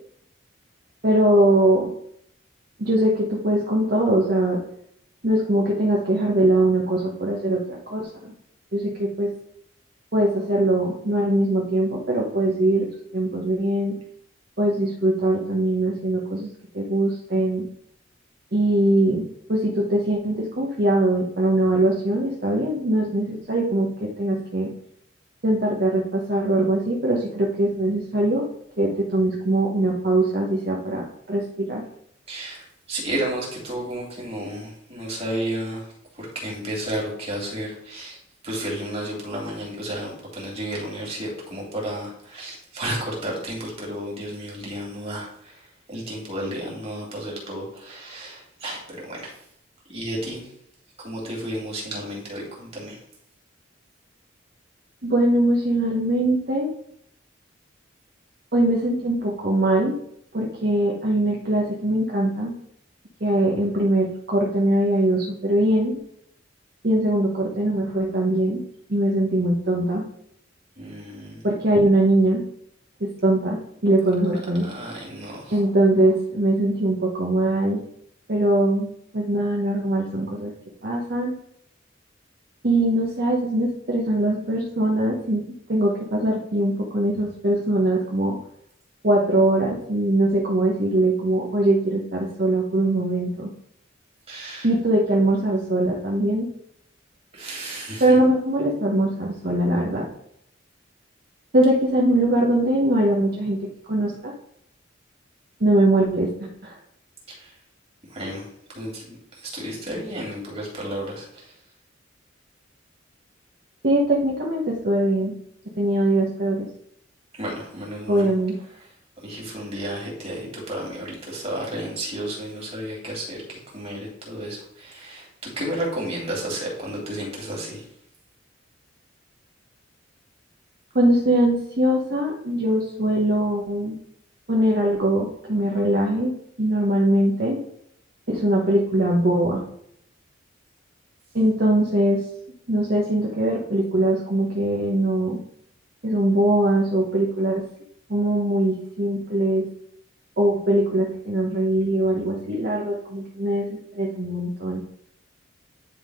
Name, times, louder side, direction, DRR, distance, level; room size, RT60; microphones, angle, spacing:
voice 1, 1.0-1.9 2.8-4.6 5.2-8.3 8.7-9.3 10.1-12.9 13.1-13.9 14.6-16.5 16.7-17.7 18.5-19.2 19.5-24.7 25.4-28.5 28.8-31.8 55.0-56.7 58.5-60.0 60.3-62.5 63.2-66.0 66.8-68.6 68.9-70.0 71.4-72.4 73.0-74.7 75.5-77.8 78.3-80.5 80.8-81.3 82.6-85.4 85.7-88.4 89.0-93.5 94.6-96.5 98.0-100.1 101.5-104.3 105.6-106.3 106.6-106.8 113.8-115.3 115.8-116.7 118.1-118.6 130.9-134.0 134.5-137.6 138.3-139.6 141.3-142.2 142.7-145.4 146.0-147.6 148.1-149.6 150.4-154.8, right 1 dB, 50° right, -2 dB, 1.1 m, -21 dB
voice 2, 32.3-35.9 36.1-38.2 38.4-49.4 49.9-50.5 51.0-53.0 70.8-71.4 74.6-75.6 94.3-94.7 97.3-98.1 107.3-107.6 108.1-111.5 117.3-118.3 119.2-127.8, right 1 dB, 30° right, -3 dB, 2.8 m, -32 dB
9.9 x 3.7 x 4.9 m, 0.71 s
head